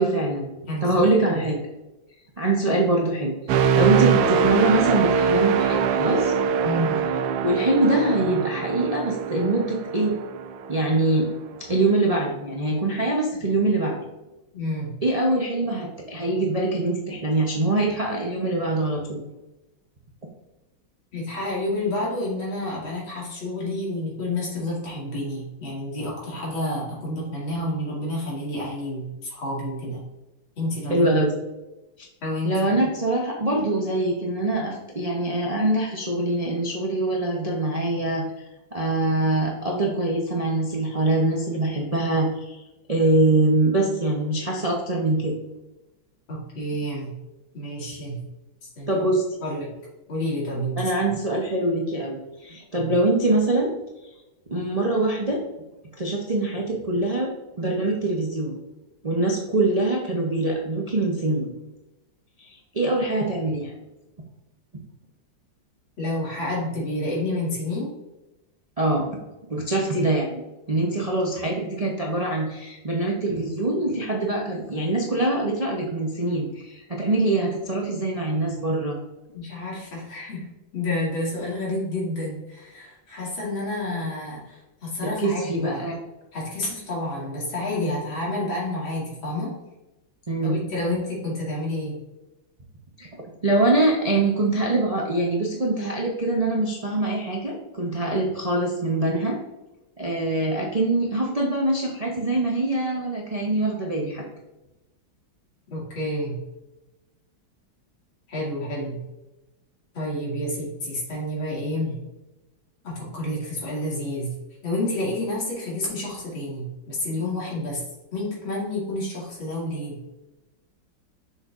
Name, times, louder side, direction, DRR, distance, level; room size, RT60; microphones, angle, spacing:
voice 1, 0.0-0.5 0.8-1.6 2.4-6.3 7.4-10.2 10.7-11.3 11.6-14.0 15.0-19.2 30.9-31.3 32.4-38.2 38.7-42.6 42.9-45.4 48.9-49.2 50.8-53.7 54.5-55.4 56.0-57.3 57.6-58.6 59.0-61.5 62.4-63.7 68.8-69.1 69.5-70.4 70.7-78.9 85.0-86.0 90.3-90.6 93.0-93.1 93.4-99.4 100.0-104.2, right 2 dB, 40° right, -2 dB, 0.5 m, -23 dB
voice 2, 0.7-1.0 1.3-1.4 6.6-7.0 14.5-14.9 21.1-30.0 30.6-31.1 32.2-32.9 46.3-47.1 47.5-48.2 48.8-49.0 49.4-49.7 50.1-50.9 52.8-52.9 66.0-67.9 79.3-80.5 80.7-85.9 86.3-89.5 90.4-92.0 105.7-106.4 108.3-109.0 109.9-111.9 112.8-114.3 114.6-117.8 118.1-120.0, left 1 dB, 80° left, -5 dB, 3.2 m, -29 dB
sound 1, 3.5-11.3 11.8-12.0, right 6 dB, 75° right, 0.9 m, -24 dB
6.6 x 6.5 x 2.5 m, 1.0 s
omnidirectional pair, 2.2 m